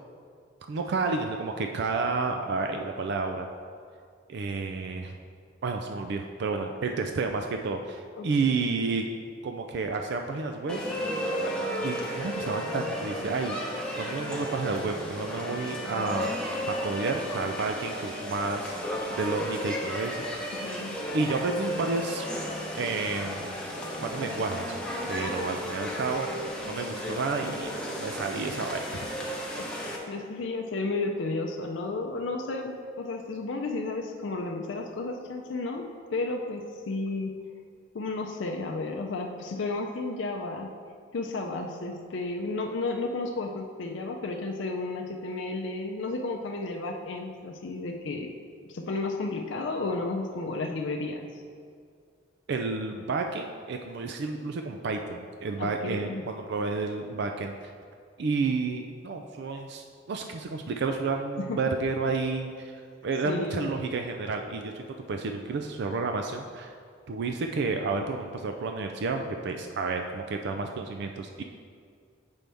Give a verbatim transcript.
no cada línea, como que cada, ay, la palabra, eh, bueno, se me olvidó, pero bueno, el testeo más que todo. Y como que hacía páginas web y me empezaban tanto, y decía, ay, no me pongo páginas web, no me voy a, a codear para el backend más de lógica y todo eso. Y yo aprendí varios, eh, varios lenguajes, pero al fin y al cabo no me gustó nada y me salí esa vaina. Es que sí, así es medio tedioso, ¿no? No sé, o sea, te supongo que si sabes cómo organizar las cosas, chance no, pero pues sí, como no sé, a ver, o sea, si programaste en Java, ¿qué usabas? Este, no, no, no conozco bastante de Java, pero chance un H T M L, no sé cómo cambian el backend, así de que se pone más complicado o no, es como las librerías. El backend, eh, como yo siempre lo usé con Python, el back, eh, Ok. cuando probé el backend. Y no, fue- no sé, no sé cómo explicarlo, eso era un verguero ahí, era mucha Sí. lógica en general. Y yo siento que, pues, si tú quieres estudiar programación, tuviste que haber por- pasado por la universidad, porque, pues, a ver, como que te da más conocimientos. Y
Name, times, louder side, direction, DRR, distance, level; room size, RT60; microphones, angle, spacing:
voice 1, 0.7-3.5 4.3-5.2 5.6-9.0 9.4-10.8 11.8-16.3 16.7-18.7 19.1-20.2 21.1-22.3 22.8-23.6 24.0-24.8 25.1-26.3 26.6-29.1 52.5-57.7 58.2-62.7 63.0-66.7 67.1-71.4, right 4 dB, 60° right, 4 dB, 0.4 m, -31 dB
voice 2, 8.2-8.6 20.5-21.0 29.6-37.3 37.9-40.7 41.1-48.3 48.7-51.3 55.6-56.2 61.4-61.6 63.2-63.7, left 3 dB, 65° left, 2 dB, 0.5 m, -33 dB
sound 1, 10.7-30.0, equal, 5° left, 0.8 m, -34 dB
7.5 x 5.3 x 3.4 m, 2.2 s
head